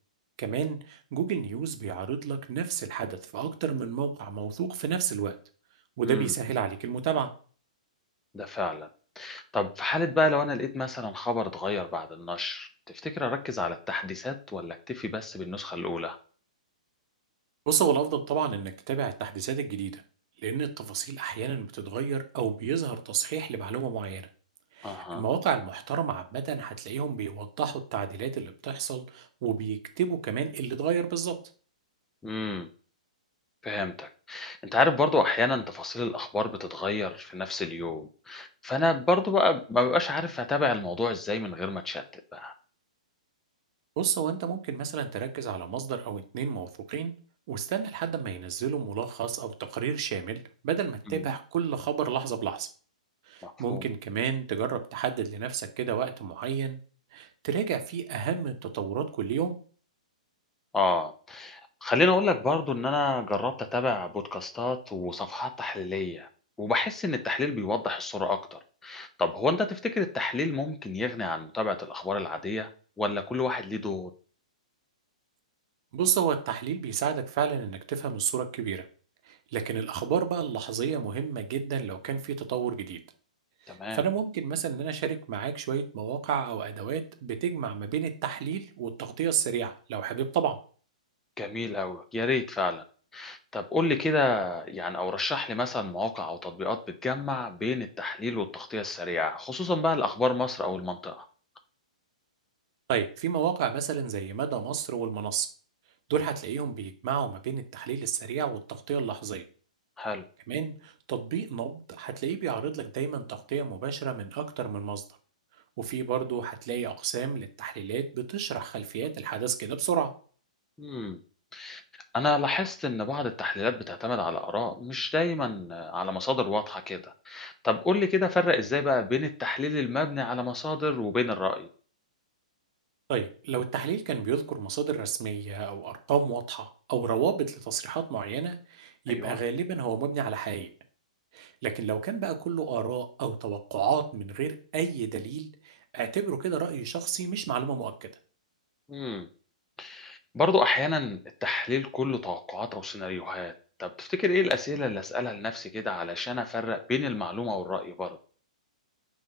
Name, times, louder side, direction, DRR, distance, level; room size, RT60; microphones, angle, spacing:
voice 1, 0.4-5.3 6.0-7.3 17.7-20.0 20.4-24.3 24.8-31.4 44.0-47.1 47.5-52.7 53.3-56.8 57.1-59.6 75.9-78.9 79.3-83.0 83.7-90.6 102.9-105.5 106.1-108.6 108.9-109.4 110.5-115.0 115.8-120.1 133.1-140.7 141.3-148.1, right 7 dB, 45° right, 6 dB, 0.9 m, -30 dB
voice 2, 8.3-8.9 9.2-16.2 24.8-25.2 32.2-32.7 33.6-42.0 42.3-42.5 51.1-51.2 53.4-53.8 60.7-66.3 66.6-72.7 73.0-74.1 83.7-84.0 91.4-92.8 93.1-101.3 110.0-110.2 120.8-121.2 121.5-121.8 122.1-131.7 139.1-139.4 148.9-149.3 149.8-153.5 153.8-158.2, left 3 dB, 10° left, 7 dB, 0.6 m, -29 dB
5.3 x 3.3 x 5.3 m, 0.40 s
figure-of-eight pair, 115°, 4 cm